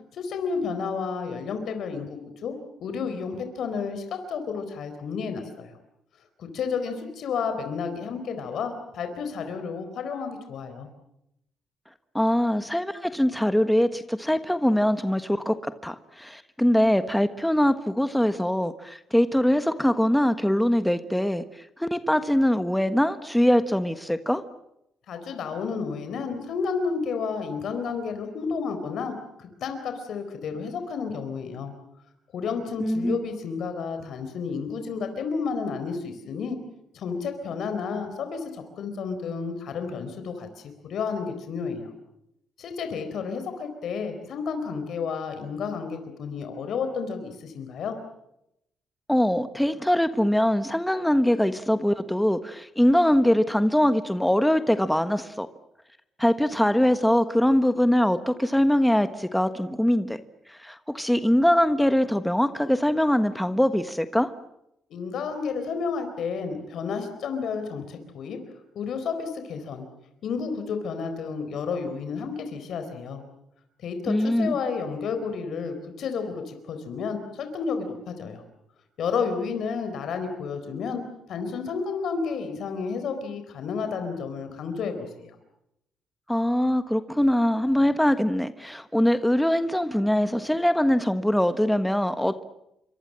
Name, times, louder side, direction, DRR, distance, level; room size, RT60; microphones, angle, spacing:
voice 1, 0.1-5.7 6.4-10.9 25.1-31.7 32.3-36.6 36.9-41.9 42.6-47.9 64.9-68.4 68.7-69.9 70.2-73.2 73.8-78.4 79.0-81.0 81.3-85.4, left 5 dB, 70° left, 7 dB, 4.2 m, -31 dB
voice 2, 12.1-24.4 32.8-33.2 49.1-55.5 56.2-60.2 60.5-64.3 74.1-74.6 86.3-92.4, equal, 5° left, 9 dB, 1.4 m, -22 dB
27.0 x 24.5 x 7.6 m, 0.82 s
cardioid pair, 90°, 0 cm